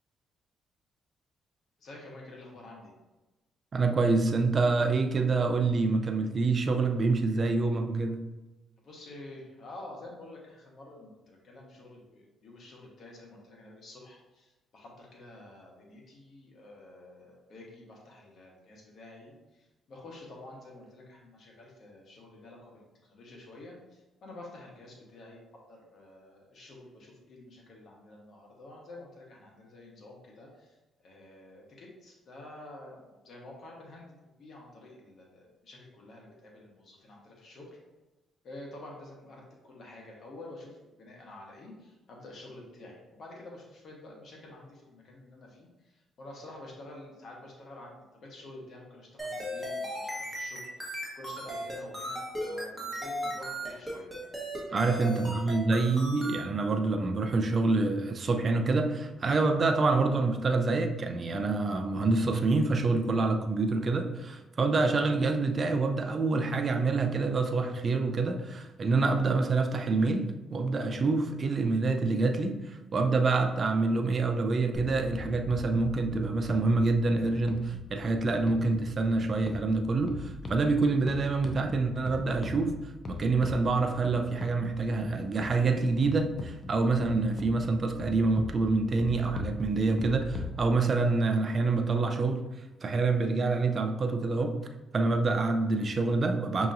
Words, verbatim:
ازيك يا بكر؟ ايه الاخبار؟ عامل ايه؟ انا كويس. انت ايه كده؟ قول لي، ما كملتليش شغلك بيمشي ازاي يومك وكده؟ بص، اه زي ما بقول لك اخر مره لما كنت بتكلم في شغل، يوم الشغل بتاعي زي ما قلت لك انا باجي الصبح بحضر كده دنيتي، آه باجي بفتح ال- الجهاز بتاعي، بخش طبعا زي ما قلت لك احنا شغال في شغل له علاقه بالتكنولوجيا شويه. فانا بفتح الجهاز بتاعي بحضر آه الشغل، بشوف ايه المشاكل اللي عندنا النهارده. زي ما قلت لك احنا عندنا زي نظام كده، آه، تيكت ده زي موقع بنهندل بيه عن طريق ال- ال- المشاكل كلها اللي بتقابل الموظفين عندنا في الشغل. آه، طبعا لازم ارتب كل حاجه الاول واشوف بناء على ايه هبدا الشغل بتاعي، وبعد كده بشوف شويه بقى المشاكل اللي عندي في المكان اللي انا فيه. وانا الصراحه بشتغل ساعات، بشتغل عندي طبيعه الشغل بتاعي، ممكن اشتغل من البيت، ممكن اشتغل في الشغل، ممكن اشتغل هنا وهنا، فبالنسبه لي الموضوع مريح شويه. عارف انت عامل زيي، يعني انا برضو لما بروح الشغل الصبح يعني كده، انا ببدا طبعا برضو انا بشتغل زيك، يعني انا مهندس تصميم فشغلي كله على الكمبيوتر كده. فابدا اشغل الجهاز بتاعي وابدا اول حاجه اعملها كده اللي هو صباح الخير وكده، ان انا ابدا مثلا افتح الميل وابدا اشوف ايه الايميلات اللي جات لي، وابدا بقى ابدا اعمل لهم ايه اولويه كده. الحاجات مثلا ممكن تبقى مثلا مهمه جدا ارجنت، الحاجات لا اللي ممكن تستنى شويه، الكلام ده كله. فده بيكون البدايه دايما بتاعتي، ان انا ببدا اشوف مكاني، مثلا بعرف هل لو في حاجه محتاجها جا- حاجات لي جديده، او مثلا في مثلا تاسك قديمه مطلوبه من تاني او حاجات من دي وكده. او مثلا انا احيانا بطلع شغل، فاحيانا بيرجع لي عليه تعليقات وكده اهو، فانا ببدا اعدل الشغل ده وابعته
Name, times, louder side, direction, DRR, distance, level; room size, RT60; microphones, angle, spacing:
voice 1, 1.8-2.9 8.8-25.4 25.7-37.8 38.4-54.1 54.7-55.3, left 2 dB, 60° left, -2 dB, 1.3 m, -49 dB
voice 2, 3.7-8.2 54.7-94.5 94.9-96.7, right 3 dB, 40° right, 6 dB, 0.5 m, -27 dB
sound 1, 49.2-56.4, equal, 5° right, 1.4 m, -36 dB
sound 2, 74.7-90.6, left 2 dB, 40° left, 0.6 m, -41 dB
5.5 x 2.9 x 2.6 m, 1.1 s
cardioid pair, 90°, 0 cm